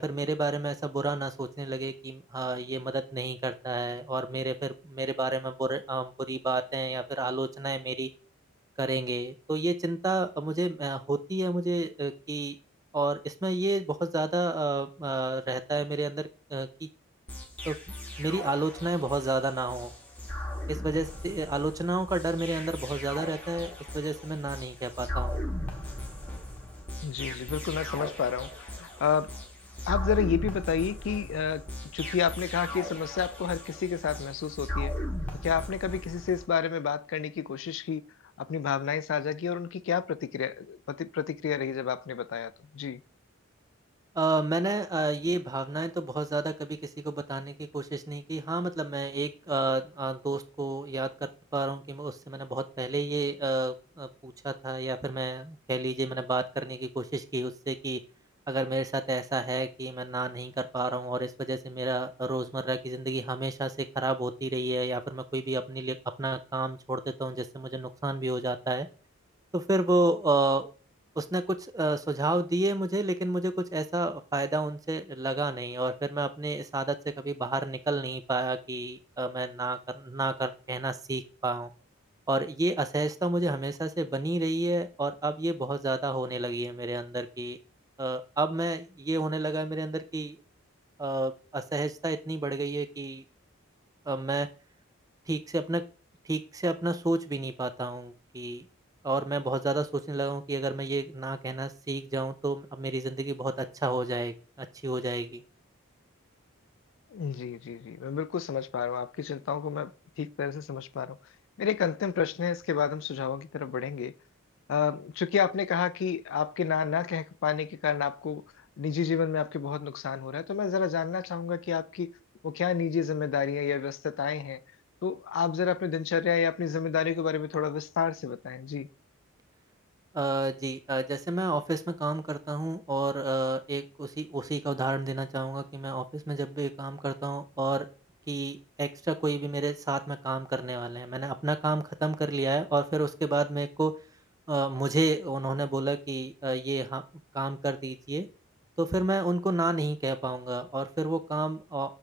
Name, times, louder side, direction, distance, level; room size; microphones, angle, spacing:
voice 1, 0.0-8.1 8.8-12.6 12.9-16.9 17.6-17.8 18.2-19.9 20.7-25.4 44.2-58.0 58.5-68.9 69.5-70.7 71.2-81.7 82.3-87.6 88.0-90.4 91.0-93.2 94.1-94.5 95.3-95.8 96.2-98.7 99.0-105.4 130.1-137.9 138.3-143.9 144.5-147.0 147.3-148.3 148.8-152.0, right 2 dB, 15° right, 0.4 m, -30 dB
sound 1, 17.3-36.5, left 1 dB, 5° left, 1.1 m, -37 dB
voice 2, 27.0-28.5 28.8-29.3 29.9-31.6 31.9-34.9 35.4-38.0 38.4-43.0 107.1-109.9 110.2-111.2 111.6-114.1 114.7-118.4 118.8-122.1 122.4-124.6 125.0-128.9, left 7 dB, 65° left, 0.3 m, -29 dB
6.7 x 5.9 x 3.3 m
head